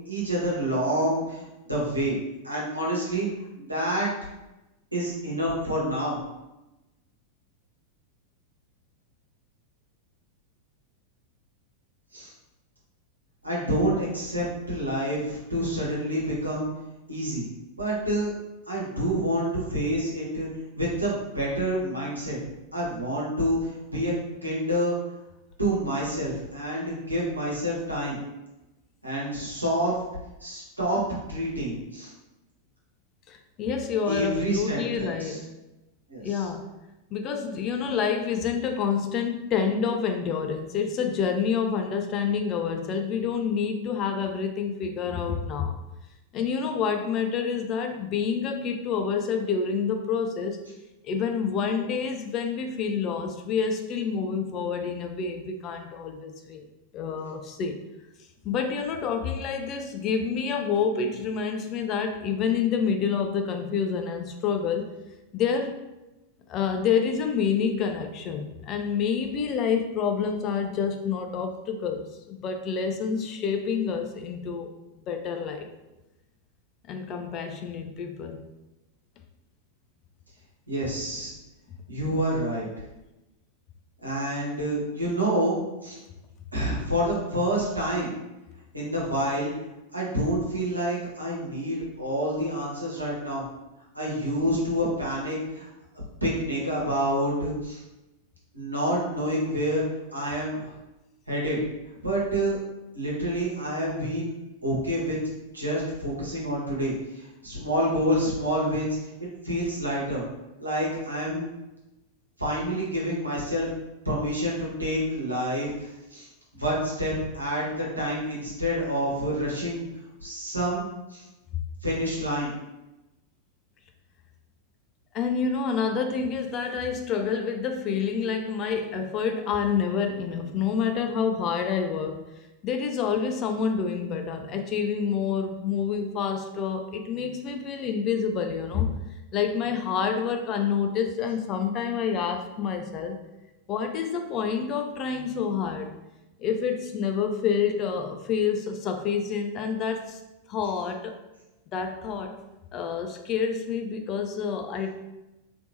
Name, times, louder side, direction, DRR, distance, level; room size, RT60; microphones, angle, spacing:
voice 1, 0.1-2.2 2.4-3.3 3.6-4.1 4.9-6.2 12.1-12.3 13.4-16.7 17.1-17.5 17.7-18.3 18.7-20.5 20.7-22.4 22.7-24.1 24.4-25.0 25.6-28.2 29.0-29.9 30.4-31.0 31.3-32.1 34.1-35.4 36.1-36.4 80.7-81.3 81.9-82.7 84.0-86.0 86.5-88.1 88.7-89.5 89.9-93.5 93.9-95.7 96.2-97.8 98.5-99.8 100.1-100.7 101.3-101.6 102.0-102.6 102.9-104.3 104.6-105.2 105.5-110.2 110.6-111.5 112.4-113.7 114.0-116.3 116.5-119.8 120.2-121.2 121.8-122.5, equal, 85° right, -5 dB, 1.2 m, -28 dB
voice 2, 33.3-35.5 36.2-36.7 37.1-45.8 46.3-50.6 51.0-56.6 56.9-57.8 58.4-64.9 65.3-65.8 66.5-74.7 75.1-75.7 76.9-78.4 125.1-132.3 132.6-139.0 139.3-143.2 143.7-145.9 146.4-150.2 150.5-151.2 151.7-152.4 152.7-154.9, left 6 dB, 35° left, 5 dB, 0.4 m, -28 dB
3.3 x 2.9 x 2.6 m, 0.98 s
figure-of-eight pair, 90°, 0 cm